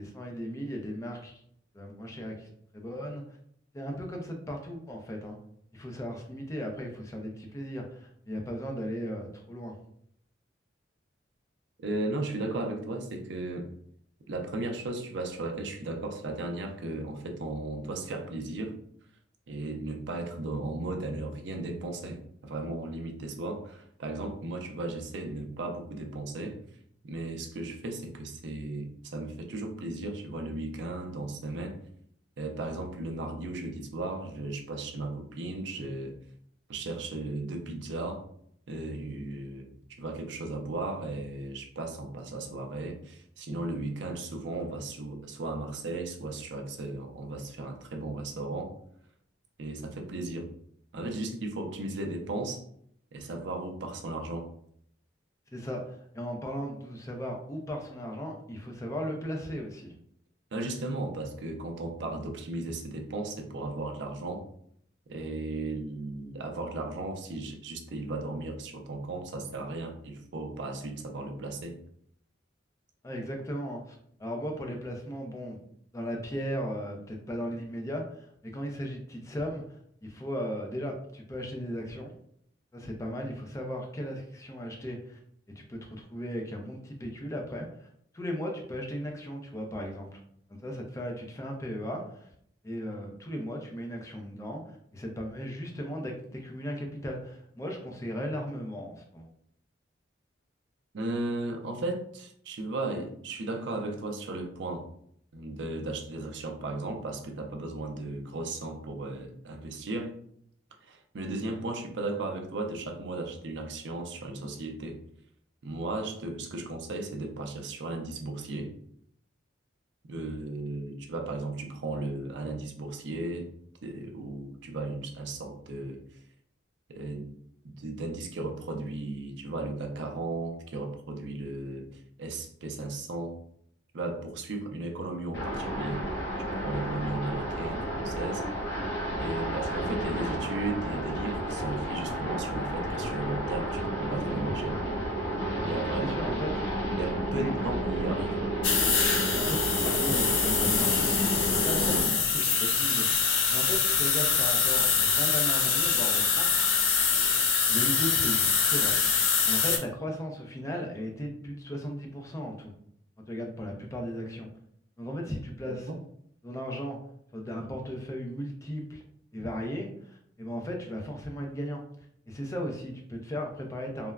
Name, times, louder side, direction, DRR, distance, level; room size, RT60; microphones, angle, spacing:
voice 1, 0.0-1.3 1.7-2.5 2.7-3.4 3.7-5.4 5.7-9.7 55.5-59.9 73.0-75.6 75.9-82.1 82.7-85.2 85.6-87.9 88.1-90.2 90.6-92.3 92.6-99.3 146.0-146.6 147.3-147.5 149.3-156.6 157.7-162.7 163.3-164.5 165.0-165.9 166.4-167.0 167.3-169.0 169.3-171.8 172.3-174.1, equal, 15° left, 1 dB, 0.4 m, -36 dB
voice 2, 11.8-13.7 14.3-18.8 19.5-26.6 27.0-31.8 32.4-36.2 36.7-38.3 38.7-39.7 40.0-48.7 49.6-50.5 50.9-52.6 53.1-54.5 60.5-64.5 65.1-71.8 100.9-104.9 105.3-110.2 110.8-115.0 115.6-118.7 120.1-123.5 123.8-126.0 126.9-127.3 127.8-133.4 133.9-136.1 136.4-138.5 139.2-144.8 145.6-146.3 147.0-148.4 165.9-166.0, right 2 dB, 65° right, 4 dB, 0.5 m, -35 dB
sound 1, 135.3-152.0, right 1 dB, 60° left, 1.0 m, -31 dB
sound 2, 148.6-159.8, left 6 dB, 90° left, 0.5 m, -25 dB
3.4 x 2.0 x 2.3 m, 0.67 s
head